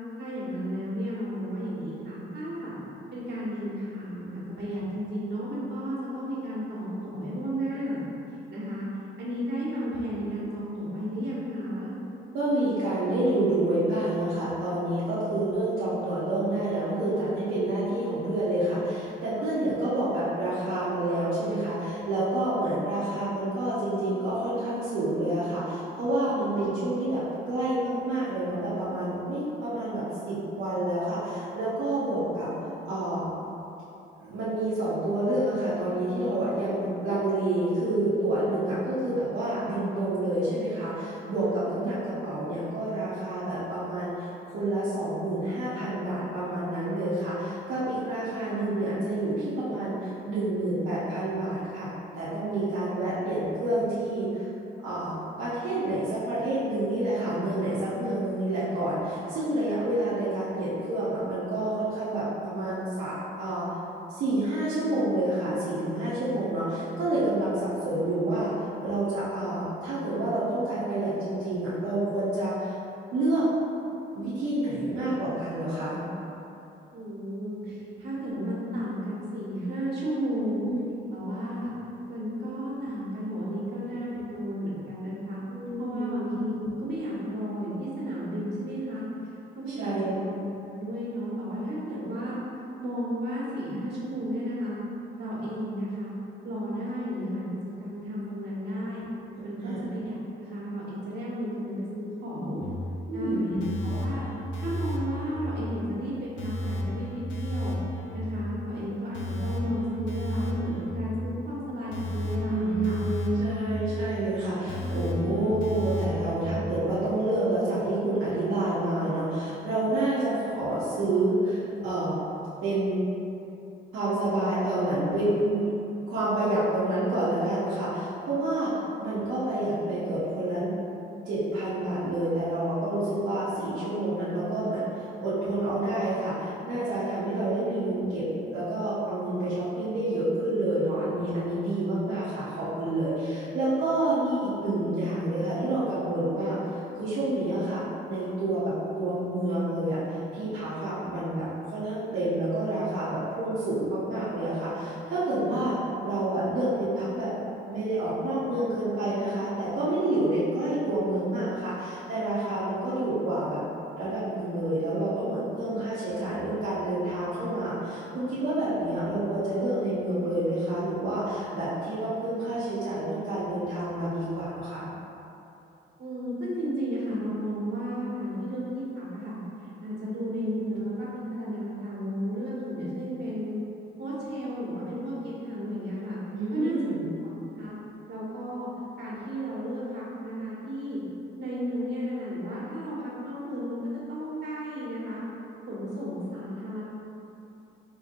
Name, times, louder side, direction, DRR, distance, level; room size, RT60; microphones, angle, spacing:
voice 1, 0.2-2.7 3.1-8.0 8.5-8.9 9.2-11.9 48.4-48.7 76.9-80.6 81.1-81.7 82.1-85.4 85.8-89.0 89.5-90.4 90.7-92.4 92.8-94.8 95.1-96.1 96.4-97.5 97.8-99.0 99.4-102.6 103.1-104.2 104.6-107.7 108.1-113.0 114.8-115.4 155.4-155.6 176.0-183.6 184.0-186.2 186.5-187.1 187.5-187.8 188.1-188.7 189.0-191.0 191.4-193.8 194.1-195.2 195.7-196.8, equal, 55° right, -8 dB, 1.3 m, -33 dB
voice 2, 12.3-32.5 32.8-33.3 34.2-51.9 52.1-54.5 54.8-63.7 64.1-72.8 73.1-73.5 74.1-76.0 80.6-80.8 85.5-86.2 89.8-90.1 99.6-99.8 103.1-103.6 112.5-122.2 122.6-123.1 123.9-125.7 126.1-130.8 131.2-155.8 156.0-157.3 157.7-163.6 164.0-174.9 186.3-187.0, right 1 dB, 85° right, -11 dB, 0.8 m, -28 dB
sound 1, 102.6-116.7, left 1 dB, 70° left, 0.4 m, -34 dB
4.6 x 2.5 x 2.5 m, 2.9 s
cardioid pair, 90°, 20 cm